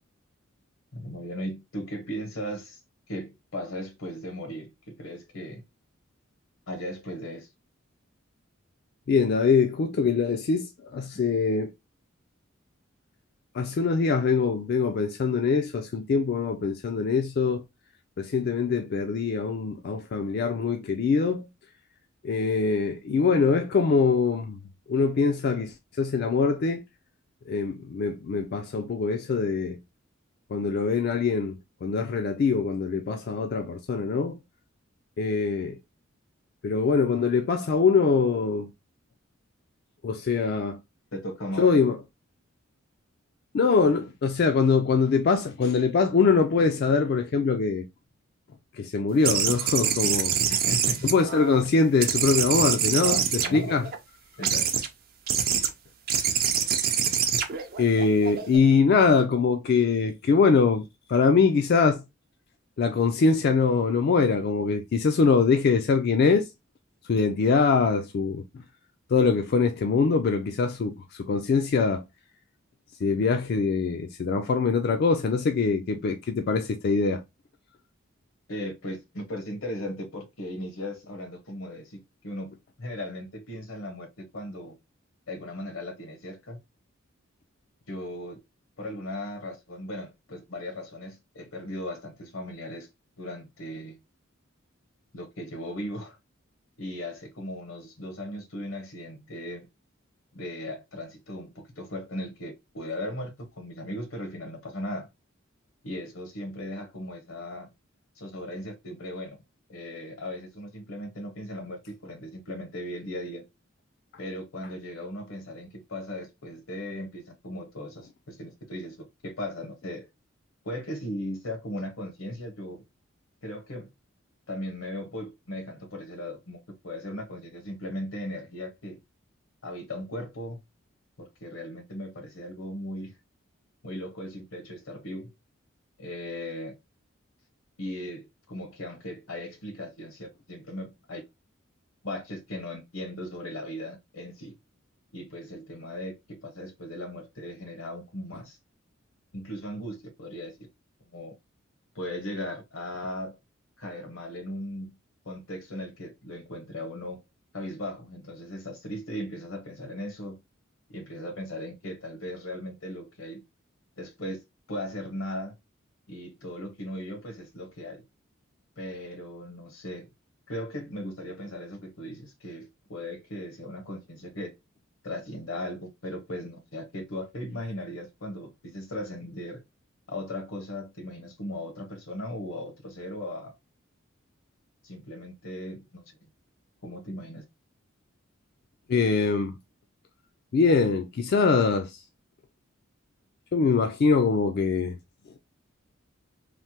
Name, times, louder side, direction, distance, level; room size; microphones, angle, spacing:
voice 1, 0.9-2.8 3.1-5.6 6.7-7.5 41.1-41.7 50.5-51.1 53.0-53.7 54.4-54.7 78.5-84.8 85.3-86.6 87.9-88.4 88.8-92.9 93.2-94.0 95.1-96.2 96.8-99.7 100.3-105.1 105.8-107.7 108.2-109.4 109.7-113.4 114.2-120.1 120.6-122.8 123.4-123.9 124.5-126.6 126.8-129.0 129.6-130.6 131.2-133.1 133.8-135.3 136.0-136.7 137.8-141.2 142.0-144.6 145.1-148.6 149.3-150.7 151.1-151.3 151.9-153.4 153.8-154.9 155.2-157.2 157.5-160.4 160.9-163.4 164.0-164.4 164.7-165.5 166.1-168.0 168.8-170.1 170.5-174.5 175.0-179.6 180.1-183.5 184.8-186.0 186.8-187.4, left 1 dB, 85° left, 1.0 m, -37 dB
voice 2, 9.1-11.7 13.5-17.6 18.2-21.5 22.2-24.6 24.9-26.8 27.5-29.8 30.5-34.4 35.2-35.8 36.6-38.7 40.0-40.8 41.6-42.0 43.5-47.8 48.8-50.3 51.1-53.9 57.8-62.0 62.8-66.5 67.1-68.6 69.1-72.0 73.0-77.2 188.9-189.6 190.5-192.0 193.5-195.0, left 5 dB, 50° left, 0.3 m, -23 dB
sound 1, 49.2-51.7 52.0-54.0 54.4-54.9 55.3-55.7 56.1-58.6, right 8 dB, 45° right, 0.5 m, -25 dB
3.2 x 2.1 x 2.7 m
head